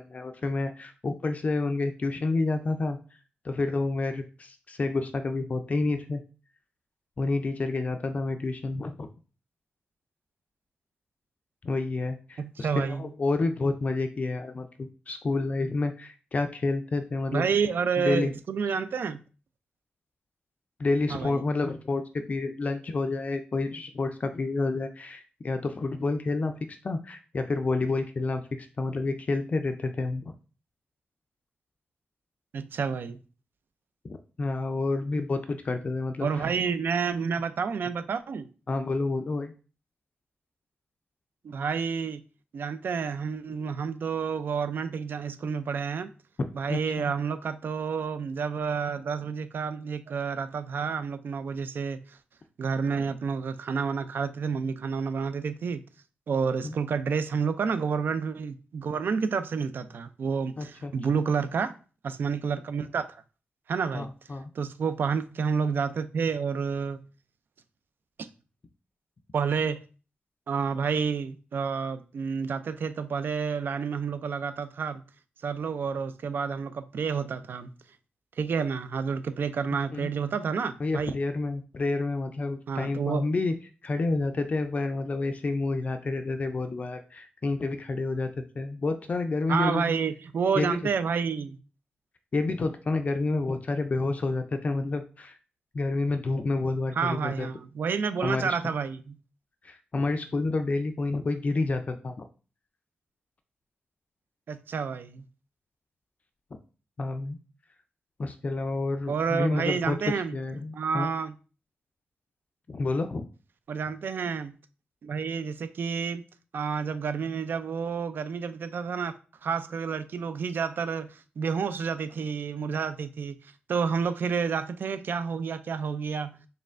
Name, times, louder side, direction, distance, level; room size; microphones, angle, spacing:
voice 1, 0.0-3.0 3.4-6.2 7.2-9.1 11.6-17.5 18.0-18.3 20.8-26.5 26.8-30.3 34.0-36.5 38.7-39.5 46.7-47.1 56.6-56.7 60.6-61.2 63.9-64.5 79.9-80.1 80.8-83.5 83.8-89.8 90.6-90.8 92.3-95.3 95.7-97.5 98.2-98.6 99.6-102.3 107.0-107.4 108.2-110.0 110.3-111.1 112.7-113.3, left 3 dB, 40° left, 0.4 m, -29 dB
voice 2, 12.4-13.1 17.3-19.2 21.1-21.4 32.5-33.2 36.2-38.4 41.4-42.2 42.5-46.1 46.5-52.0 52.6-55.8 56.3-61.8 62.0-63.1 63.7-64.1 64.6-67.0 69.3-69.8 70.5-75.0 75.4-77.7 78.4-81.2 82.7-83.2 89.5-91.6 97.0-99.2 104.5-105.3 109.1-110.3 110.7-111.3 113.7-114.5 115.0-116.2 116.5-119.1 119.4-123.3 123.7-126.4, right 6 dB, 65° right, 0.3 m, -29 dB
4.3 x 3.2 x 2.5 m
wide cardioid pair, 105°, 4 cm